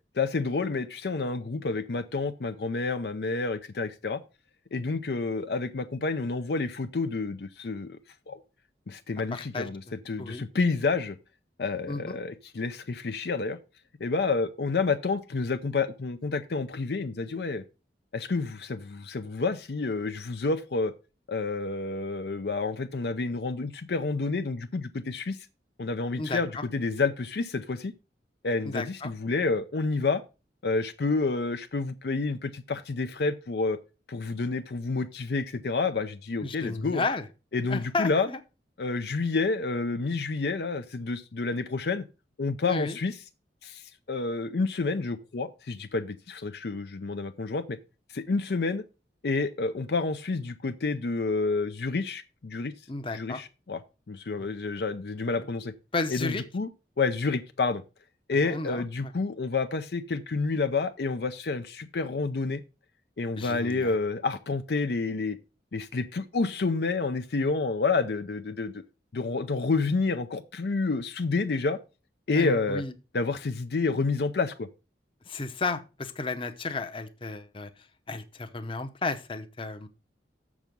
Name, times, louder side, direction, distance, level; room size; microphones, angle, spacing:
voice 1, 0.1-4.2 4.7-8.0 8.3-8.4 8.9-11.2 11.6-13.6 14.0-17.6 18.1-20.9 21.3-25.5 25.8-27.9 28.4-30.2 30.6-33.8 34.1-37.0 37.5-38.3 38.8-42.0 42.4-43.1 43.6-47.8 48.1-48.8 49.2-52.7 53.1-53.8 54.1-55.7 56.1-56.7 57.0-57.8 58.3-62.6 63.2-65.4 65.7-68.8 69.1-71.8 72.3-72.8 73.1-74.7, left 3 dB, 65° left, 0.5 m, -29 dB
voice 2, 9.2-10.4 11.9-12.2 26.2-26.6 28.6-29.1 36.4-37.3 37.7-38.4 42.6-43.0 52.9-53.4 55.3-55.5 55.9-56.4 58.4-58.9 63.4-64.0 72.3-72.9 75.2-79.9, left 3 dB, 30° left, 0.8 m, -33 dB
7.1 x 6.1 x 5.1 m
head